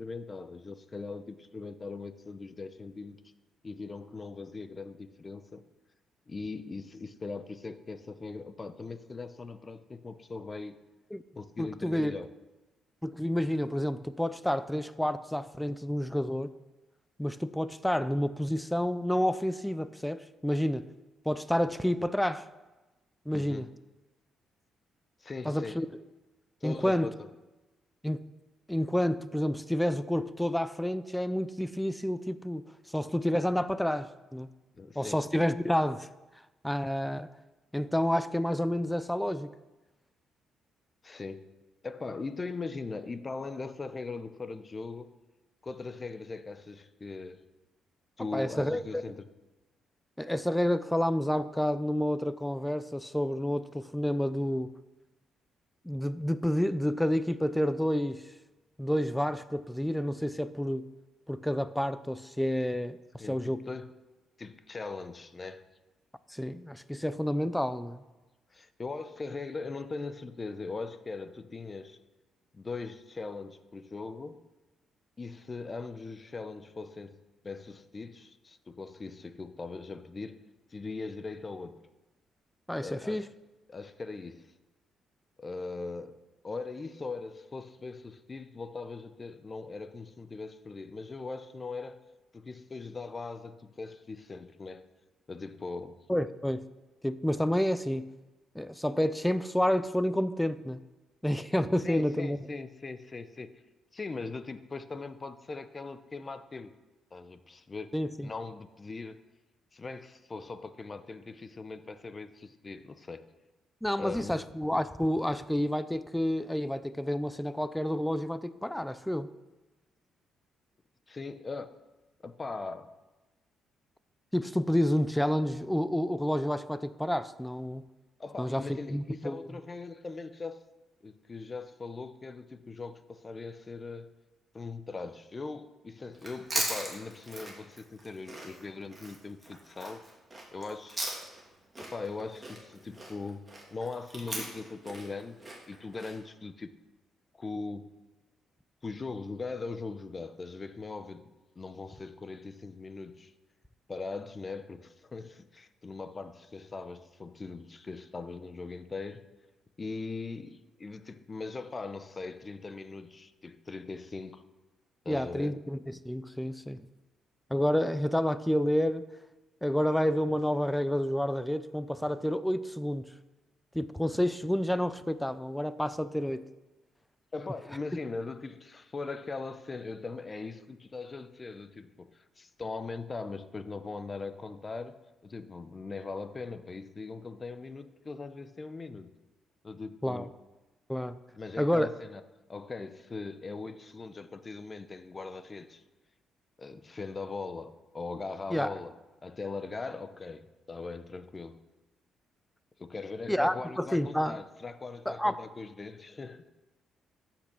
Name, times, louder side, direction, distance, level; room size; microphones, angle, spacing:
voice 1, 0.0-3.2 3.6-5.6 6.3-10.8 11.4-12.3 23.3-23.7 25.2-25.8 26.6-27.3 34.8-35.2 41.0-41.5 41.8-45.1 45.6-47.4 48.2-49.2 63.2-63.9 64.4-65.6 68.5-72.0 72.5-74.4 75.2-77.2 77.4-80.4 80.7-81.8 82.8-83.3 83.7-84.5 85.4-92.0 92.3-94.8 95.3-96.0 101.8-103.5 103.9-106.7 107.1-107.9 108.2-109.2 109.7-113.3 114.0-114.4 121.1-121.8 122.2-122.9 128.2-130.6 131.0-134.1 134.5-140.0 140.5-141.1 141.8-145.4 145.7-146.7 147.3-147.9 148.8-153.3 153.9-159.3 159.8-164.4 165.0-165.6 177.3-189.1 189.6-190.3 191.3-192.2 192.5-195.8 196.6-198.9 199.2-201.6 202.8-206.5, left 3 dB, 30° left, 0.8 m, -40 dB
voice 2, 11.6-12.2 13.0-16.5 17.2-20.9 21.3-22.5 23.3-23.7 25.4-25.9 26.6-27.1 28.0-28.3 28.7-34.5 35.0-36.1 36.6-37.3 37.7-39.5 48.3-49.0 50.2-54.7 55.8-58.3 58.8-60.9 61.3-63.6 66.3-68.0 82.7-83.2 96.1-96.6 97.0-98.1 98.5-100.8 101.2-102.4 107.9-108.3 113.8-119.3 124.3-127.8 128.4-129.4 165.1-166.9 167.5-169.1 169.6-173.1 173.7-176.4 190.0-190.3 190.9-191.2 191.6-191.9 198.5-198.7 203.3-204.4 205.1-205.4, equal, 5° left, 0.5 m, -29 dB
Chewing mastication, 136.1-141.5 141.7-146.1, right 1 dB, 20° right, 3.0 m, -38 dB
14.0 x 5.9 x 6.1 m
cardioid pair, 90°, 0 cm